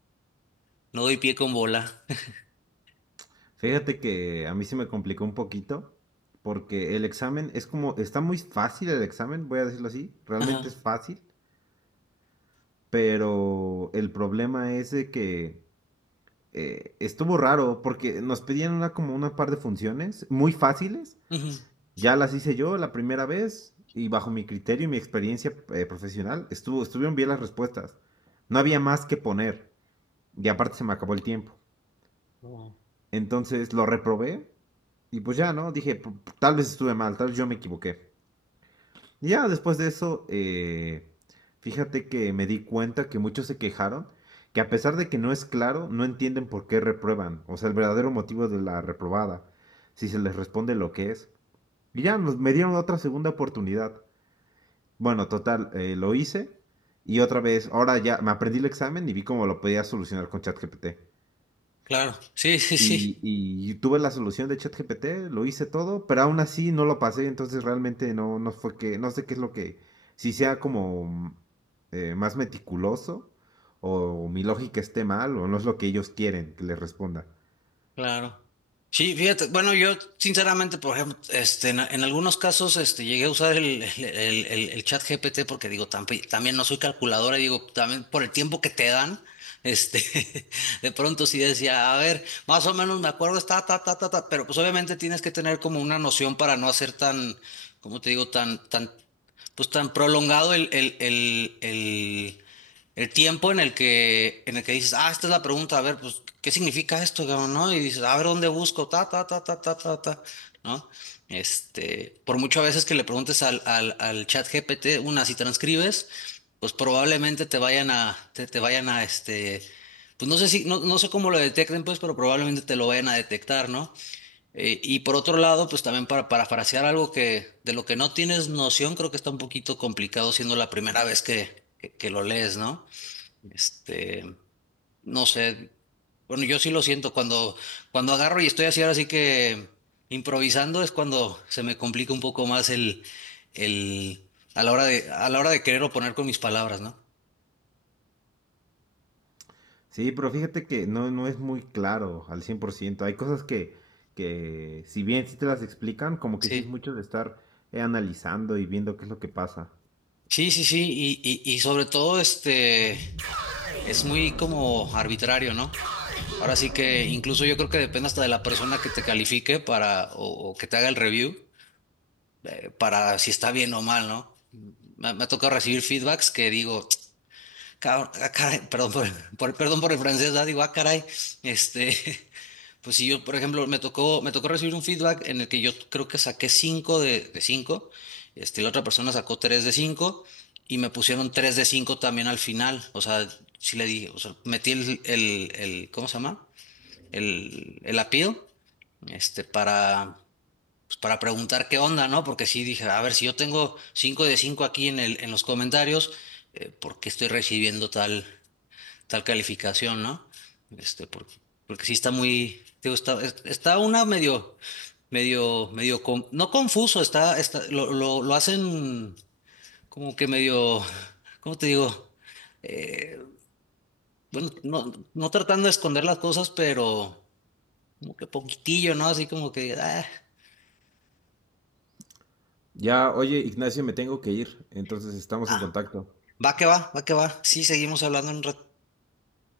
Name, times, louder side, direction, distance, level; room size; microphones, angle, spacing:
voice 1, 0.9-2.4 10.4-10.7 21.3-21.6 32.4-32.7 61.9-63.1 78.0-78.3 78.9-98.9 99.4-102.7 103.0-106.2 106.4-131.5 132.0-133.3 133.5-134.3 135.1-135.7 136.3-139.7 140.1-144.2 144.6-146.9 156.4-156.6 160.3-163.1 163.8-165.7 166.1-171.3 172.4-174.2 174.5-174.7 175.0-176.8 177.3-190.4 190.7-193.4 193.6-196.4 197.1-198.3 199.0-200.1 201.0-208.3 208.8-211.2 211.7-212.6 212.8-219.1 219.6-219.7 220.0-222.0 222.3-223.3 224.3-227.1 228.0-230.2 235.5-235.7 236.4-238.5, left 5 dB, 40° left, 0.8 m, -25 dB
voice 2, 3.6-5.8 6.4-11.2 12.9-15.5 16.5-21.1 22.0-23.7 23.9-27.9 28.5-29.6 30.4-31.5 33.1-34.4 35.1-38.0 39.2-41.0 41.6-49.4 50.0-51.2 51.9-53.9 55.0-56.5 57.1-60.9 62.8-69.7 70.2-71.3 71.9-73.2 73.8-77.2 149.9-153.7 154.2-157.3 157.7-159.7 232.7-236.0, right 1 dB, 20° right, 0.9 m, -27 dB
sound 1, 162.8-169.2, right 2 dB, 80° right, 3.9 m, -34 dB
19.5 x 19.5 x 3.5 m
head